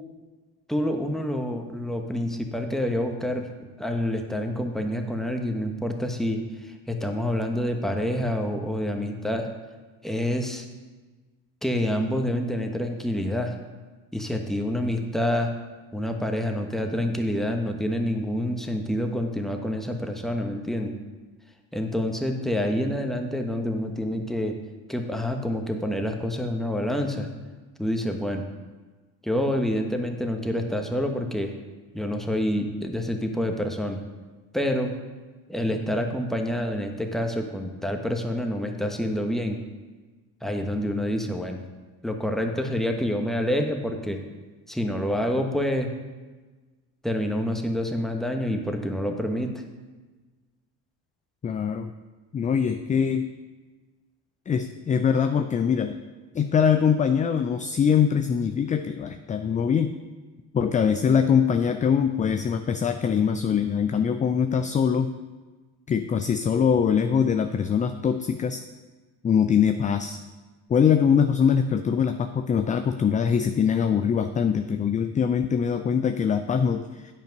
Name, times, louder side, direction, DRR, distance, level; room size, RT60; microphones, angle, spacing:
voice 1, 0.7-3.5 3.8-9.5 10.0-10.6 11.6-13.6 14.1-15.5 15.9-20.9 21.7-24.5 24.9-27.3 27.8-28.4 29.2-31.5 31.9-34.0 34.5-34.9 35.5-39.6 40.4-41.6 42.0-44.2 44.7-45.9 47.0-49.5, left 1 dB, ahead, 3 dB, 1.2 m, -27 dB
voice 2, 51.4-51.9 52.3-53.3 54.5-56.0 56.3-60.0 60.5-65.1 65.9-68.6 69.2-70.2 70.7-77.1, left 7 dB, 20° left, 8 dB, 0.3 m, -23 dB
9.0 x 5.3 x 5.3 m, 1.3 s
hypercardioid pair, 65°, 44 cm